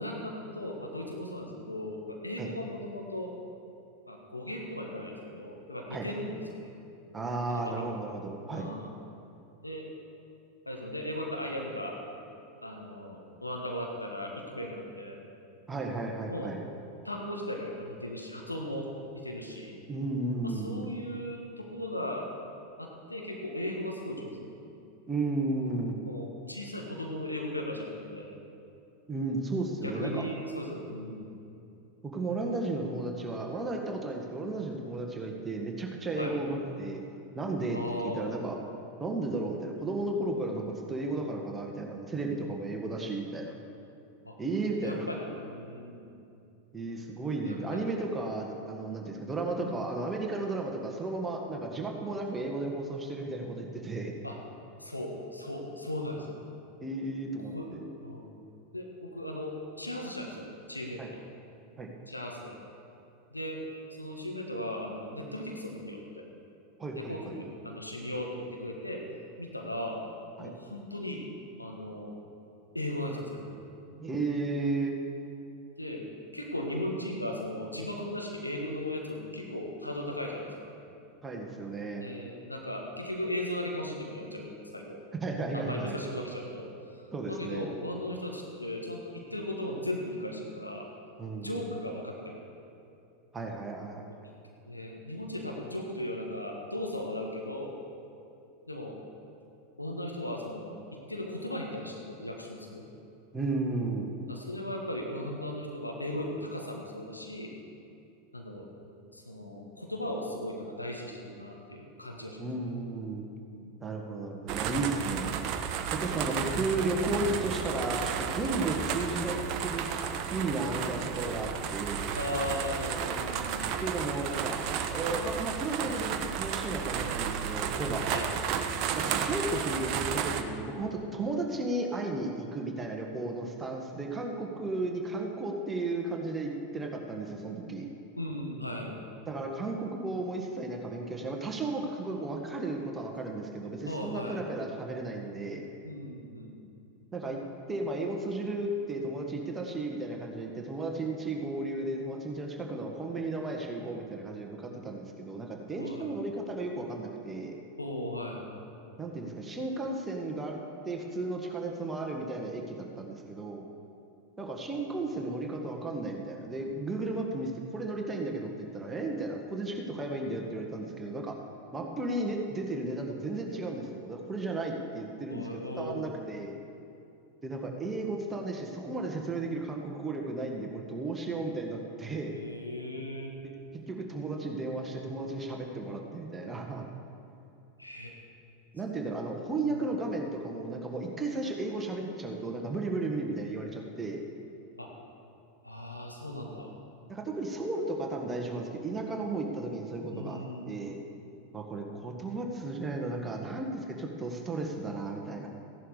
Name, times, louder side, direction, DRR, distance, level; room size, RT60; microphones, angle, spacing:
voice 1, 0.0-3.3 4.0-6.7 7.5-7.9 8.5-8.9 9.6-9.9 10.6-12.0 12.6-15.2 16.3-16.5 17.0-19.8 20.4-22.3 22.8-24.5 25.6-28.4 29.8-31.3 36.2-36.3 37.7-38.3 44.2-44.4 44.8-46.1 47.5-47.9 54.2-54.4 54.8-56.4 57.4-57.7 58.0-58.3 58.7-61.2 62.1-62.6 63.3-63.6 63.9-66.3 66.9-69.0 69.4-70.0 70.4-71.2 71.6-72.1 72.7-73.6 75.8-76.1 76.3-80.7 82.0-85.0 85.5-86.7 87.0-90.9 91.4-92.4 94.6-97.7 98.7-99.0 99.8-102.9 104.3-107.5 108.3-108.7 109.1-112.5 113.5-113.7 122.2-123.6 127.8-128.3 138.2-139.0 143.8-144.4 145.8-146.6 155.4-156.1 157.8-158.5 175.3-176.3 182.3-183.3 187.8-188.1 189.6-189.9 194.8-194.9 195.6-196.7 200.1-200.8, left 1 dB, 90° left, 1 dB, 1.5 m, -37 dB
voice 2, 7.1-8.7 15.7-16.6 19.9-20.9 25.1-26.0 29.1-30.2 32.0-37.0 37.3-38.6 39.0-43.5 44.4-45.1 46.7-54.1 56.8-57.8 61.0-61.1 61.8-61.9 66.8-67.4 70.4-70.5 74.0-74.9 81.2-82.1 85.2-86.0 87.1-87.7 91.2-91.6 93.3-94.0 103.3-104.1 112.4-113.3 113.8-115.3 116.0-122.1 123.8-124.6 124.9-128.0 128.9-137.9 139.3-145.6 147.1-147.4 147.7-157.5 159.0-160.6 160.8-163.6 164.4-171.4 171.7-175.5 175.8-176.5 177.4-182.3 183.9-186.9 188.7-194.2 197.1-200.4 200.7-201.0 201.5-205.5, right 2 dB, 15° right, 1 dB, 1.6 m, -34 dB
sound 1, 114.5-130.4, right 7 dB, 45° right, 0.9 m, -33 dB
15.0 x 11.0 x 5.0 m, 2.6 s
figure-of-eight pair, 90°, 0 cm